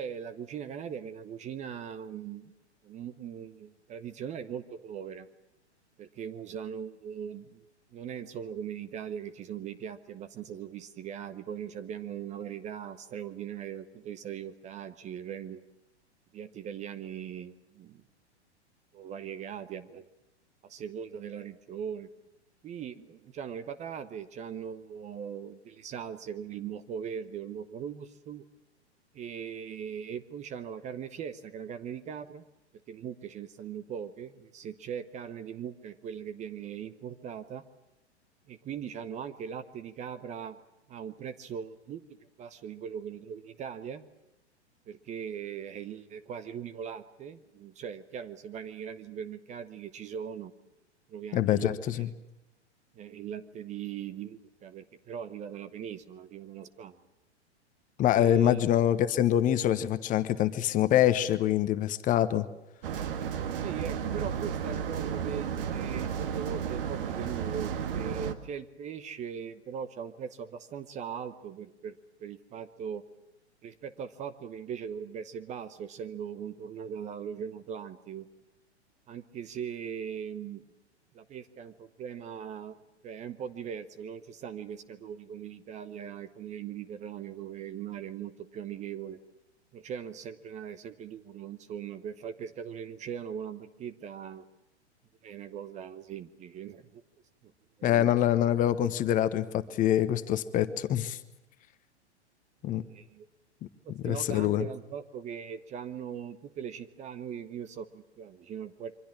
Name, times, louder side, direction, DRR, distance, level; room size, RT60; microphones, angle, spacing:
voice 1, 0.0-2.4 2.8-5.3 6.0-7.6 7.9-15.6 16.3-18.0 18.9-20.1 20.6-22.1 22.6-28.4 29.1-32.4 32.9-37.6 38.5-40.6 40.9-42.1 42.4-44.1 44.9-50.5 51.1-52.0 52.9-57.0 58.1-58.6 63.6-73.0 73.6-78.3 79.1-80.6 81.1-82.8 83.0-89.2 89.7-94.4 95.2-97.0 97.4-97.5 97.8-98.1 102.7-103.3 103.8-108.9, right 8 dB, 20° right, 12 dB, 1.0 m, -40 dB
voice 2, 51.3-52.1 58.0-62.5 97.8-101.2 102.6-102.8 103.9-104.7, left 11 dB, 25° left, 12 dB, 1.1 m, -25 dB
sound 1, 62.8-68.3, right 8 dB, 50° right, 2.0 m, -33 dB
27.0 x 24.0 x 7.4 m, 0.90 s
figure-of-eight pair, 105°, 34 cm